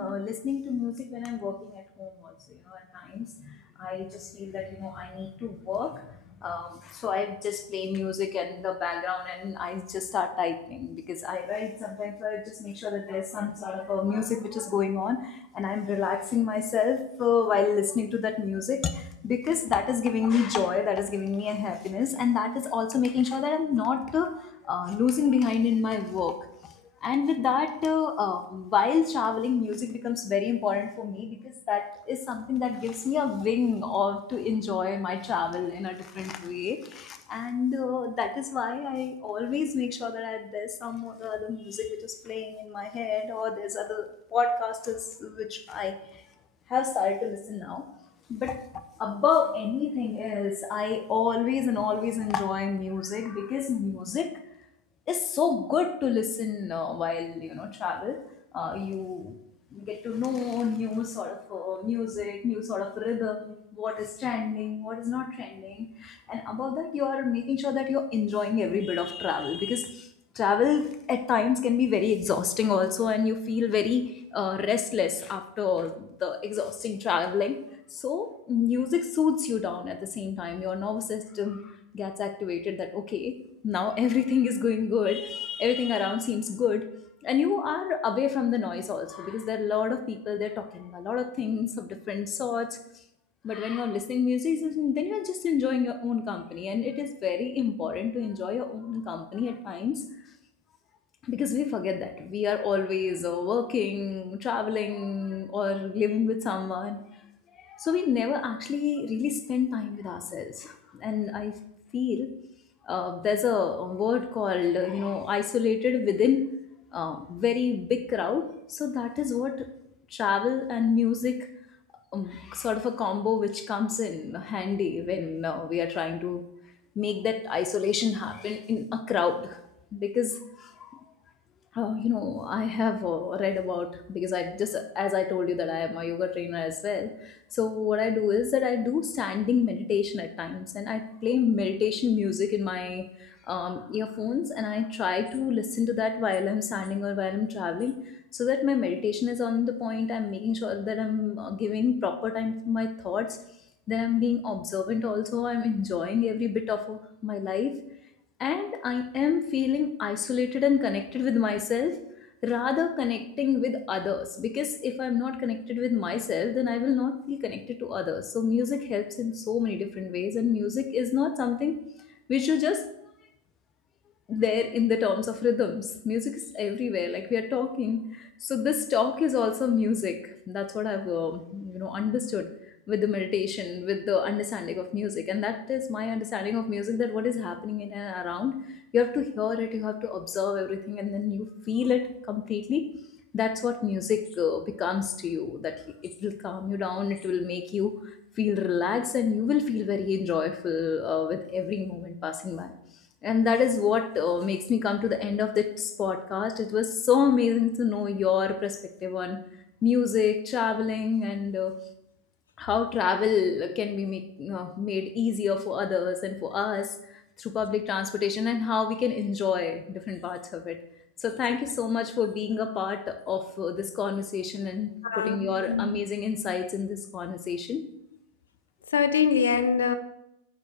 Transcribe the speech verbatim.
Uh, listening to music when I'm working at home also, you know, at times I just feel that, you know, I need to work. Um, so I just play music in the background and I just start typing because I write sometimes, so I just make sure that there's some sort of a music which is going on and I'm relaxing myself uh, while listening to that music, because that is giving me joy, that is giving me a happiness, and that is also making sure that I'm not uh, uh, losing behind in my work. And with that, uh, uh, while traveling, music becomes very important for me because that is something that gives me a wing or to enjoy my travel in a different way. And uh, that is why I always make sure that I, there's some other other music which is playing in my head, or there's other podcasters which I have started to listen now. But above anything else, I always and always enjoy music because music is so good to listen uh, while you know travel. Uh, you get to know new sort of uh, music, new sort of rhythm, what is trending, what is not trending, and above that, you are making sure that you're enjoying every bit of travel, because travel at times can be very exhausting also, and you feel very uh, restless after the exhausting traveling. So music soothes you down at the same time. Your nervous system gets activated that okay, now everything is going good, everything around seems good, and you are away from the noise also, because there are a lot of people, they're talking a lot of things of different sorts. But when you're listening music, then you're just enjoying your own company, and it is very important to enjoy your own company at times, because we forget that we are always uh, working, traveling, or living with someone, so we never actually really spend time with ourselves. And I feel uh, there's a word called uh, you know isolated within a very big crowd. So that is what travel and music, um, sort of a combo which comes in handy when uh, we are trying to make that isolation happen in a crowd. Because uh, you know, I have uh, read about, because I just, as I told you, that I am a yoga trainer as well. So what I do is that I do standing meditation at times, and I play meditation music in my um, earphones, and I try to listen to that while I'm standing or while I'm traveling, so that my meditation is on the point. I'm making sure that I'm uh, giving proper time to my thoughts. Then I'm being observant also. I'm enjoying every bit of uh, my life, and I am feeling isolated and connected with myself rather connecting with others. Because if I'm not connected with myself, then I will not feel connected to others. So, music helps in so many different ways, and music is not something which you just there in the terms of rhythms. Music is everywhere, like we are talking. So, this talk is also music. That's what I've uh, you know understood with the meditation, with the understanding of music. And that is my understanding of music, that what is happening in and around, you have to hear it, you have to observe everything, and then you feel it completely. That's what music uh, becomes to you, that it will calm you down, it will make you feel relaxed, and you will feel very enjoyable uh, with every moment passing by. And that is what uh, makes me come to the end of this podcast. It was so amazing to know your perspective on music, traveling, and uh, how travel can be make, uh, made easier for others and for us through public transportation, and how we can enjoy different parts of it. So, thank you so much for being a part of uh, this conversation and putting your amazing insights in this conversation. Certainly, and uh,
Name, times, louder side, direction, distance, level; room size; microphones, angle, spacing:
voice 1, 0.0-6.1 6.4-26.4 26.6-26.7 27.0-46.2 46.7-47.9 48.3-48.6 49.0-54.4 55.1-58.2 58.5-59.4 59.7-70.1 70.3-77.6 77.9-83.3 83.6-86.8 87.2-92.8 93.4-100.0 101.2-107.0 107.6-111.5 111.9-112.3 112.8-116.5 116.9-119.7 120.1-121.5 122.1-126.4 127.0-129.6 129.9-131.0 131.7-148.0 148.3-153.4 153.9-157.8 158.4-162.0 162.4-171.8 172.3-172.9 174.3-182.5 182.9-192.9 193.3-198.1 198.4-202.7 203.2-209.4 209.8-211.8 212.6-220.8 221.2-227.8, left 7 dB, 25° left, 0.8 m, -28 dB
voice 2, 225.0-226.0 228.9-229.9, left 7 dB, 65° left, 0.8 m, -24 dB
9.4 x 6.8 x 6.8 m
figure-of-eight pair, 90°, 0 cm